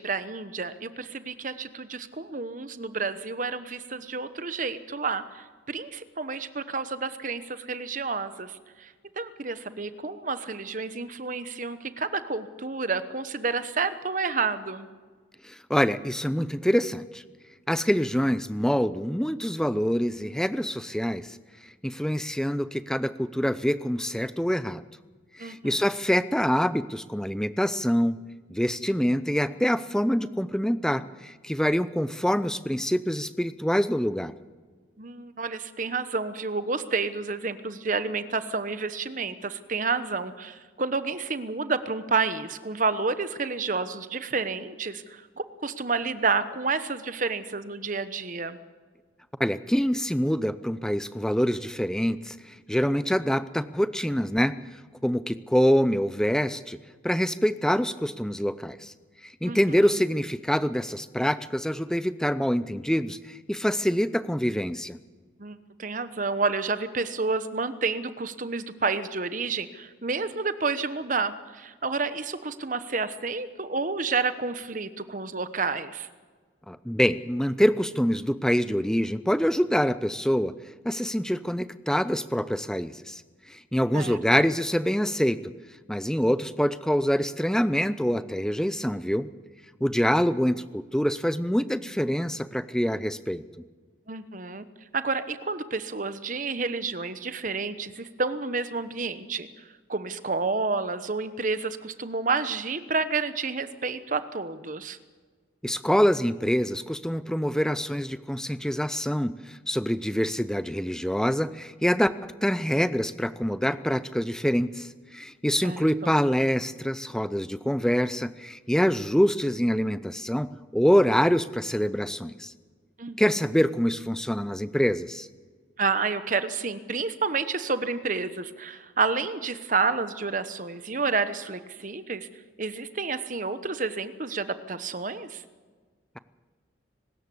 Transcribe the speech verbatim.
para a Índia, eu percebi que atitudes comuns no Brasil eram vistas de outro jeito lá, principalmente por causa das crenças religiosas. Então eu queria saber como as religiões influenciam o que cada cultura considera certo ou errado. Olha, isso é muito interessante. As religiões moldam muitos valores e regras sociais, influenciando o que cada cultura vê como certo ou errado. Isso Uhum. afeta hábitos como alimentação, vestimenta e até a forma de cumprimentar, que variam conforme os princípios espirituais do lugar. Hum, olha, você tem razão, viu? Eu gostei dos exemplos de alimentação e vestimenta, você tem razão. Quando alguém se muda para um país com valores religiosos diferentes, como costuma lidar com essas diferenças no dia a dia? Olha, quem se muda para um país com valores diferentes geralmente adapta rotinas, né? Como o que come ou veste, para respeitar os costumes locais. Entender o Uhum. significado dessas práticas ajuda a evitar mal-entendidos e facilita a convivência. Hum, tem razão. Olha, eu já vi pessoas mantendo costumes do país de origem, mesmo depois de mudar. Agora, isso costuma ser aceito ou gera conflito com os locais? Ah, Bem, manter costumes do país de origem pode ajudar a pessoa a se sentir conectada às próprias raízes. Em alguns Certo. lugares isso é bem aceito, mas em outros pode causar estranhamento ou até rejeição, viu? O diálogo entre culturas faz muita diferença para criar respeito. Uhum. Agora, e quando pessoas de religiões diferentes estão no mesmo ambiente, como escolas ou empresas costumam agir para garantir respeito a todos? Escolas e empresas costumam promover ações de conscientização sobre diversidade religiosa e adaptar regras para acomodar práticas diferentes. Isso inclui Certo. palestras, rodas de conversa e ajustes em alimentação ou horários para celebrações. Quer saber como isso funciona nas empresas? Ah, eu quero sim, principalmente sobre empresas. Além de salas de orações e horários flexíveis, existem assim outros exemplos de adaptações?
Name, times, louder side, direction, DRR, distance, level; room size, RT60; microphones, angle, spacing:
voice 1, 0.0-14.9 25.4-25.8 35.0-48.6 59.4-59.9 65.4-76.1 83.9-84.4 94.1-94.7 94.9-99.5 99.9-105.0 115.6-116.1 123.0-123.3 125.8-132.3 132.6-135.4, right 4 dB, 45° right, 12 dB, 1.0 m, -30 dB
voice 2, 15.4-17.2 17.7-21.4 21.8-24.8 25.4-28.2 28.5-34.3 49.4-54.5 55.0-56.8 57.0-58.9 59.2-65.0 76.7-80.5 80.8-83.2 83.5-85.5 85.9-89.3 89.8-93.4 105.6-112.1 112.4-122.5 123.2-125.3, equal, 5° left, 14 dB, 0.5 m, -25 dB
23.5 x 13.0 x 8.4 m, 1.5 s
head